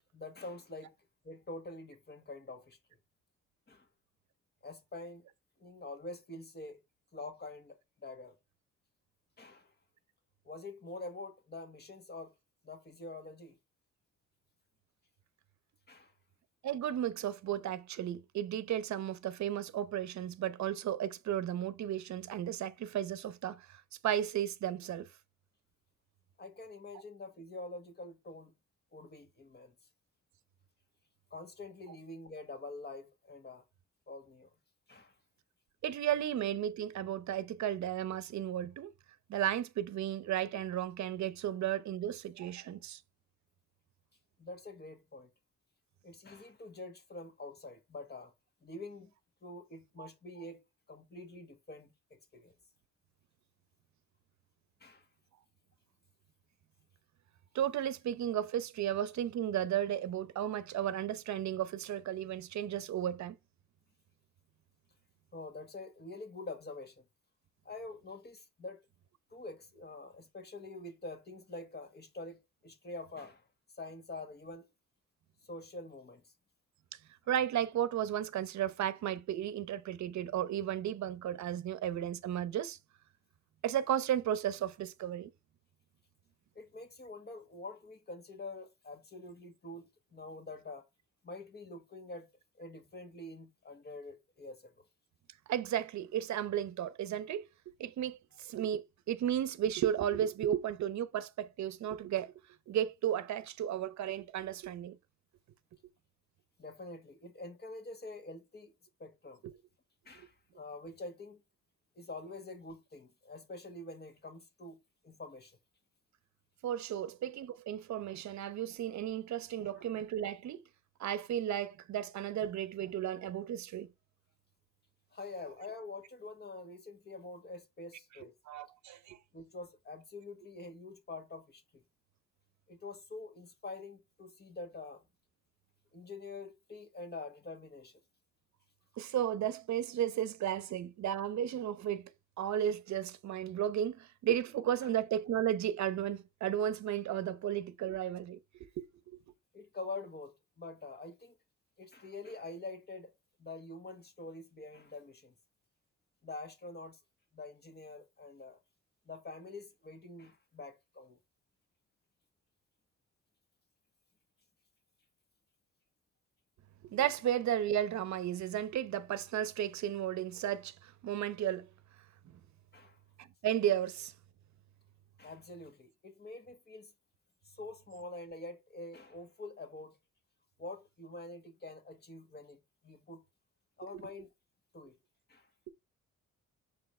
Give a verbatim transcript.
That sounds like a totally different kind of history. Aspiring always feels a clock and dagger. Was it more about the missions or the physiology? A good mix of both, actually. It detailed some of the famous operations but also explored the motivations and the sacrifices of the spices themselves. I can imagine the physiological toll would be immense. Constantly living a double life and a all new. It really made me think about the ethical dilemmas involved too. The lines between right and wrong can get so blurred in those situations. That's a great point. It's easy to judge from outside, but uh, living through it must be a completely different experience. Totally, speaking of history, I was thinking the other day about how much our understanding of historical events changes over time. Oh, that's a really good observation. I have noticed that too, ex- uh, especially with uh, things like uh, historic history of uh, science or even social movements. Right, like what was once considered fact might be reinterpreted or even debunked as new evidence emerges. It's a constant process of discovery. It makes you wonder what we consider absolutely truth now that uh, might be looking at it differently in one hundred years ago. Exactly, it's a humbling thought, isn't it? It makes me. It means we should always be open to new perspectives, not get get too attached to our current understanding. Definitely. It encourages a healthy spectrum, uh, which I think is always a good thing, especially when it comes to information. For sure. Speaking of information, have you seen any interesting documentary lately? I feel like that's another great way to learn about history. I have, I have watched one uh, recently about a space race, which was absolutely a huge part of history. It was so inspiring to see that uh, ingenuity and uh, determination. So the space race is classic. The ambition of it all is just mind-blowing. Did it focus on the technology advan- advancement or the political rivalry? It covered both, but uh, I think it's really highlighted the human stories behind the missions, the astronauts, the engineer, and uh, the families waiting back home. That's where the real drama is, isn't it? The personal stakes involved in such momentous endeavors. Absolutely. It made me feel so small and yet uh, hopeful about what humanity can achieve when it, we put our mind to it.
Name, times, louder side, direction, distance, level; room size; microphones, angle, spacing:
voice 1, 0.1-1.0 1.2-2.8 3.7-3.9 4.6-5.2 5.6-6.8 7.1-8.4 9.4-9.7 10.5-12.3 12.6-13.6 15.9-16.1 26.4-28.5 28.9-29.7 31.3-33.6 34.1-34.5 34.9-35.2 44.4-45.3 46.0-48.3 48.6-49.1 49.4-50.6 50.9-52.5 54.8-55.1 65.3-67.0 67.7-68.8 69.3-73.5 73.8-74.7 75.4-76.2 86.6-90.8 91.2-92.3 92.6-94.7 106.6-108.7 109.0-109.4 110.1-111.4 112.0-115.6 119.8-119.9 125.1-128.3 129.3-131.8 132.7-135.0 135.9-138.0 144.8-144.9 149.5-151.4 151.8-153.1 153.4-155.3 156.2-157.0 157.3-158.6 159.1-161.2 172.7-173.0 175.2-176.9 177.5-180.0 180.6-183.2 183.8-184.3 184.7-185.0 185.3-185.5, left 2 dB, 35° left, 1.7 m, -46 dB
voice 2, 16.6-25.1 31.9-32.0 35.8-38.9 39.3-43.0 50.0-50.1 57.5-63.3 77.3-82.8 83.6-85.3 95.5-102.3 102.7-105.0 109.4-109.5 116.6-120.6 121.0-123.9 128.5-129.2 139.0-142.1 142.4-148.4 148.8-149.2 166.8-171.7 172.2-172.3 173.2-174.1 183.9-184.0, right 10 dB, 65° right, 0.8 m, -34 dB
7.0 x 4.7 x 3.2 m
cardioid pair, 90°, 30 cm